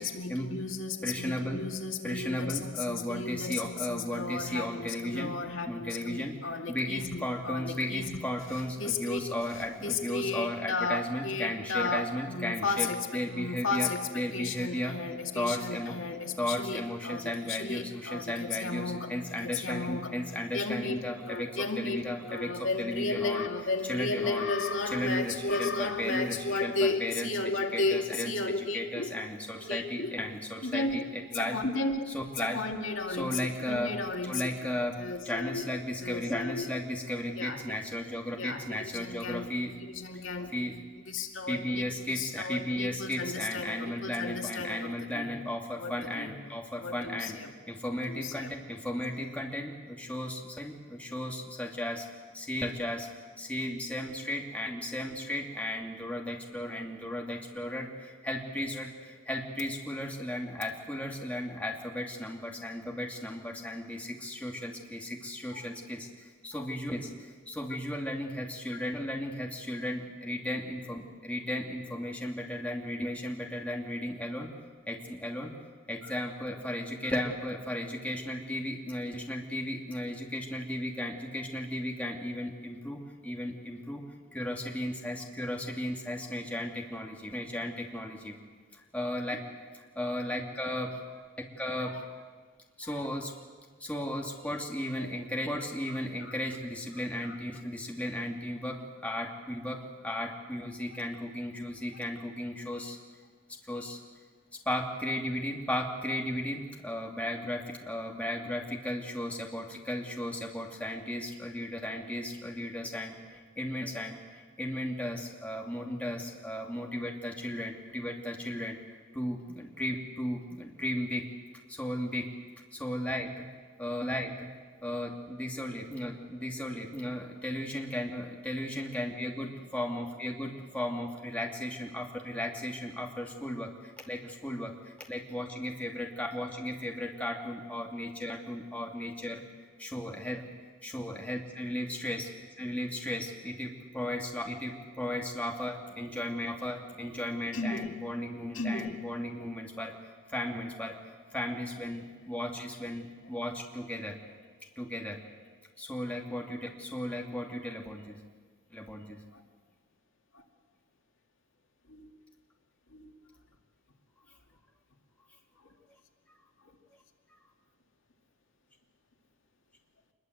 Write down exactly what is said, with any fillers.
impressionable uh, what they see of uh, what they see on television on television, be it cartoons be it cartoons videos or videos or advertisements can shape their behavior their behavior thoughts emo- thoughts emotions and values and values. Hence understanding hence understanding the effects of television on children on children is essential for parents essential for parents educators educators and society and society at large. So like uh, so like uh, channels like Discovery Kids, Natural Geography, P B S Kids, and Animal Planet offer fun and offer fun and informative content. Shows shows such as Sesame Street and Dora the Explorer help preschoolers help preschoolers learn alphabets, numbers, and basic social skills. So visual learning helps children retain inform retain information better than reading alone. Alone. Example for education for educational T V uh, educational T V uh, educational T V can educational T V can even improve even improve curiosity in science curiosity in science nature and technology nature and technology. Uh, like uh, like uh, like uh, so so sports even encourage discipline and team discipline and teamwork. Art, music, and cooking shows shows spark creativity. Uh, biographic uh, biographical shows about shows about scientists, uh, leaders, scientists, uh, leaders, and inventors and inventors uh, mentors uh, motivate the children motivate the children to dream to dream big. So big. So like uh, like uh, this only uh, this only uh, television can uh, television can be a good form of a good form of relaxation after relaxation after schoolwork schoolwork like watching a favorite car- watching a favorite cartoon or nature cartoon or nature show help show helps relieve stress relieve stress. It provides la- it provides laughter enjoyment enjoyment and bonding moment and bonding moments for families for families when watch is when watched together together. So like what you tell so like what you tell about this about this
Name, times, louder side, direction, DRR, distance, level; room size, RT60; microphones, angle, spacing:
voice 1, 0.0-8.2 8.5-9.2 9.5-19.1 19.4-20.2 20.5-29.1 29.6-30.1 30.6-31.0 31.3-32.0 32.4-33.4 33.7-34.4 35.0-35.7 36.0-36.7 37.4-37.6 38.4-39.5 39.8-40.5 41.1-41.8 42.1-45.3 45.8-46.4 46.8-47.5 48.1-48.5 65.5-65.6 66.5-66.6 76.0-76.1 77.0-77.1 92.8-92.9 94.0-94.1 95.0-95.1 96.2-96.3 97.2-97.4 110.9-111.0 111.9-112.0 147.5-147.9 148.5-148.9 159.3-159.4 160.3-160.4 161.9-162.1 162.9-163.1, left 3 dB, 80° left, 3 dB, 2.4 m, -34 dB
voice 2, 1.0-1.6 2.0-15.0 15.3-16.0 16.4-23.5 23.8-24.5 24.9-31.6 32.1-32.6 33.1-34.0 34.2-35.0 35.2-39.7 40.4-40.7 41.5-47.4 47.7-52.1 52.3-53.1 53.4-74.5 74.9-75.5 75.9-84.0 84.3-88.4 88.7-89.4 89.7-91.0 91.6-92.0 92.8-93.3 93.8-103.0 103.7-104.0 104.7-118.8 119.1-121.3 121.7-122.3 122.7-123.5 123.8-124.5 124.8-139.4 139.8-140.5 140.8-142.3 142.6-149.9 150.3-151.0 151.3-154.2 154.8-155.2 155.8-158.2 158.7-159.2, left 1 dB, 5° left, -1 dB, 2.6 m, -35 dB
26.0 x 22.0 x 8.1 m, 1.5 s
head